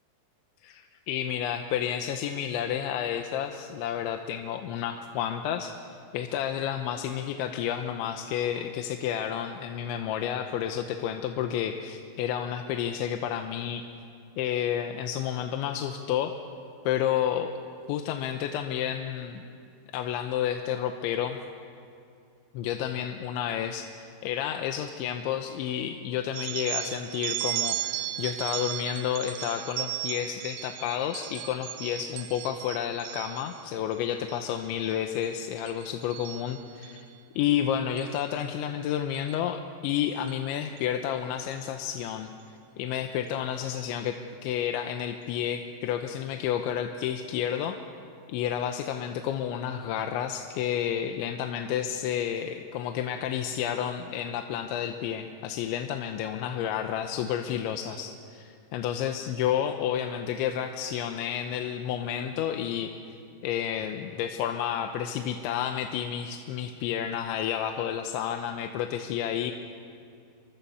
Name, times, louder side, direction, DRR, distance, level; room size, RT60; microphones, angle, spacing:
voice 1, 0.6-5.7 6.1-13.8 14.4-16.3 16.9-17.5 17.9-19.4 19.9-21.4 22.5-37.1 37.4-42.3 42.8-44.2 44.4-47.8 48.3-62.9 63.4-69.5, left 9 dB, 90° left, 5 dB, 3.3 m, -30 dB
sound 1, 26.3-33.6 34.1-34.5 34.8-35.3 35.7-37.0 38.0-38.2 39.2-39.3 40.3-40.4 40.8-40.9 41.4-41.7, right 15 dB, 80° right, 3.0 m, -35 dB
29.0 x 23.5 x 7.1 m, 2.4 s
omnidirectional pair, 5.3 m